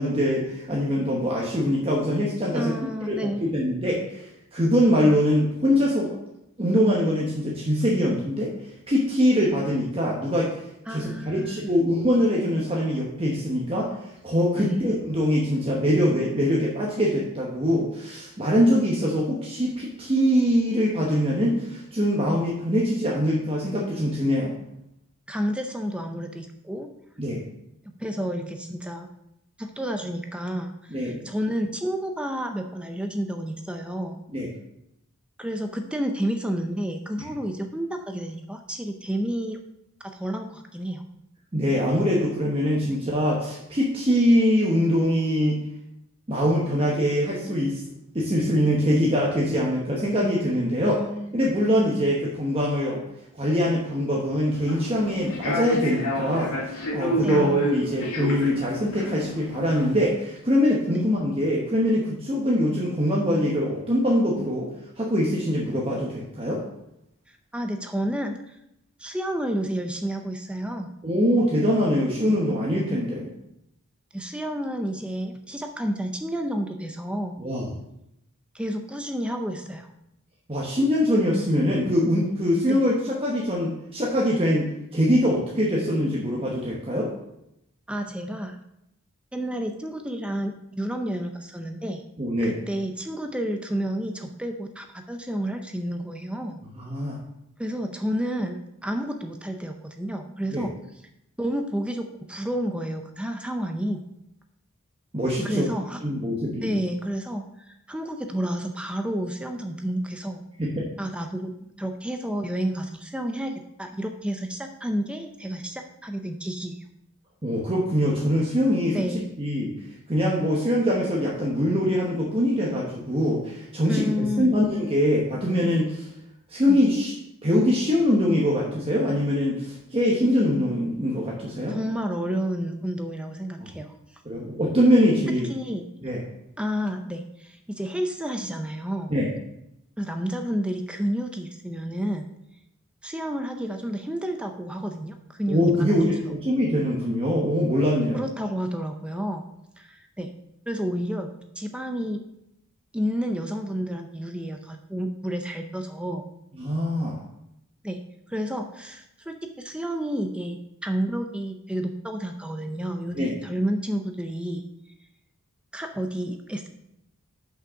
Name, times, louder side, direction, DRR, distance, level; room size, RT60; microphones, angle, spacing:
voice 1, 0.0-2.7 3.0-6.1 6.6-10.6 10.9-13.9 14.2-24.5 27.2-27.4 30.9-31.2 34.3-34.5 37.2-37.3 41.5-45.6 46.3-47.8 48.1-51.1 51.3-53.0 53.4-64.7 65.0-66.6 71.0-73.3 77.4-77.7 80.5-87.1 92.2-92.5 96.7-97.2 100.5-100.7 105.1-105.7 106.0-106.8 110.6-110.9 117.4-119.0 119.4-119.7 120.1-126.1 126.5-127.1 127.4-131.8 133.6-133.7 134.2-135.5 136.0-136.2 139.1-139.3 145.5-148.2 156.6-157.2 163.1-163.4, equal, 25° right, -4 dB, 1.0 m, -23 dB
voice 2, 2.5-3.5 10.9-11.7 14.6-14.8 25.3-26.9 27.9-29.1 29.6-34.2 35.4-39.6 40.0-41.1 42.9-43.0 50.8-51.5 51.7-51.9 57.2-57.7 60.9-61.1 67.3-68.6 69.0-70.9 72.3-72.4 74.1-77.4 78.5-79.9 82.7-82.8 87.9-88.6 89.3-92.0 92.4-96.6 97.6-100.7 101.4-104.0 105.4-106.0 106.6-110.4 111.0-111.5 111.8-116.8 118.9-119.3 123.9-124.5 126.7-126.8 131.7-133.9 135.5-135.9 136.6-139.1 140.0-142.3 143.0-146.3 148.1-149.4 149.8-150.3 150.7-152.2 152.9-156.2 157.8-158.0 158.3-164.6 165.7-166.7, equal, 5° right, 5 dB, 0.5 m, -30 dB
Human voice / Subway metro underground, 54.5-60.0, left 1 dB, 85° left, 1.7 m, -30 dB
6.1 x 5.6 x 6.3 m, 0.83 s
head